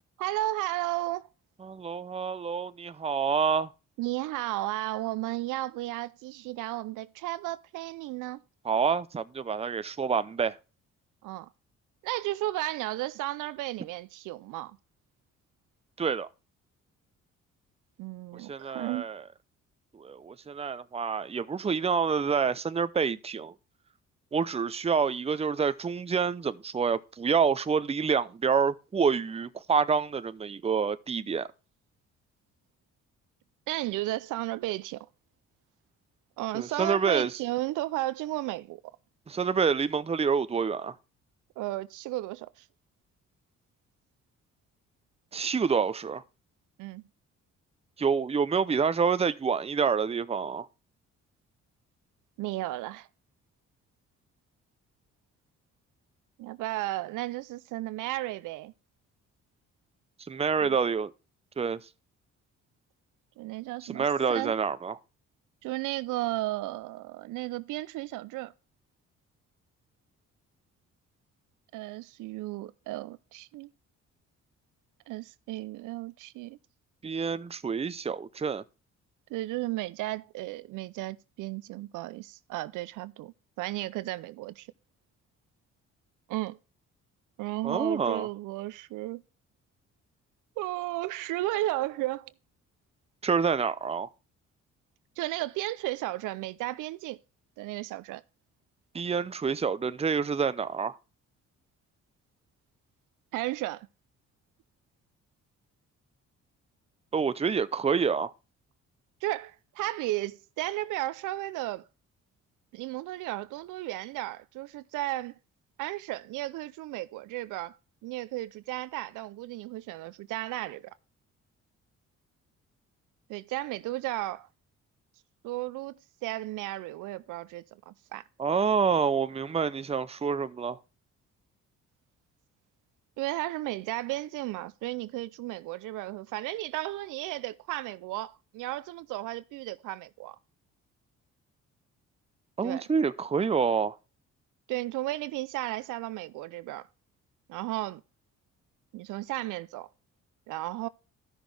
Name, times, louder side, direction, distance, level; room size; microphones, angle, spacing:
voice 1, 0.2-1.3 4.0-8.4 11.2-11.5 12.0-14.8 18.0-19.0 33.7-35.1 36.4-38.8 41.6-42.6 46.8-47.0 52.4-53.1 56.4-58.7 60.6-60.8 63.4-64.0 64.3-64.5 65.6-68.5 71.7-73.7 75.1-76.6 79.3-84.7 86.3-86.6 87.4-89.2 90.6-92.3 95.2-97.2 97.6-98.2 103.3-103.9 109.2-111.9 112.7-115.4 115.8-117.8 118.0-120.9 123.3-124.5 125.4-128.2 133.2-140.4 142.6-142.8 144.7-146.9 147.5-148.0 148.9-149.9 150.5-150.9, right 17 dB, 85° right, 0.5 m, -34 dB
voice 2, 1.6-3.7 8.6-10.6 16.0-16.3 18.5-19.2 19.9-23.5 24.3-31.5 36.5-37.3 39.3-40.9 45.3-46.2 48.0-50.7 60.3-61.1 61.6-61.8 63.9-65.0 77.0-78.6 87.6-88.3 93.2-94.1 98.9-101.0 107.1-108.3 128.4-130.8 142.6-144.0, right 6 dB, 20° right, 0.6 m, -27 dB
13.5 x 6.2 x 3.3 m
cardioid pair, 90°, 30 cm